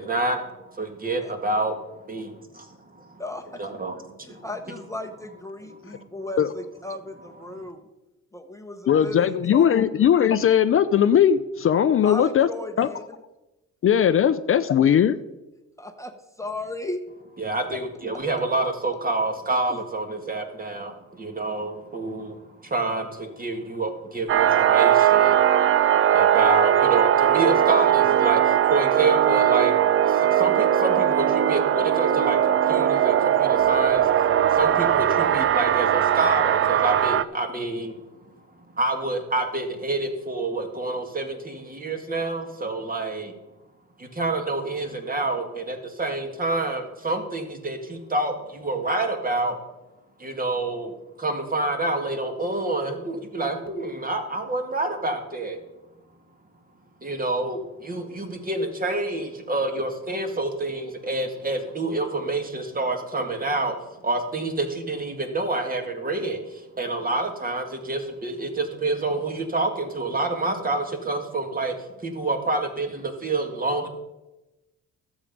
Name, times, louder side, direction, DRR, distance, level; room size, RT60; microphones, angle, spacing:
voice 1, 0.0-1.8 2.0-3.2 3.6-4.4 5.6-6.0 7.5-7.7 17.4-29.8 30.0-34.1 34.5-38.0 38.7-43.3 44.0-49.6 50.2-55.6 57.0-63.8 64.0-71.8 72.0-73.9, right 2 dB, 30° right, 5 dB, 1.9 m, -28 dB
voice 2, 4.2-7.8 8.3-9.2 9.5-9.7 12.0-13.0 15.8-16.1 16.4-17.0 19.7-19.8, left 2 dB, 10° left, 5 dB, 0.9 m, -35 dB
voice 3, 8.9-12.5 12.8-12.9 13.8-15.2, left 9 dB, 45° left, 12 dB, 0.5 m, -19 dB
sound 1, 24.3-37.2, right 10 dB, 45° right, 0.4 m, -20 dB
12.0 x 7.3 x 5.3 m, 1.0 s
cardioid pair, 90°, 30 cm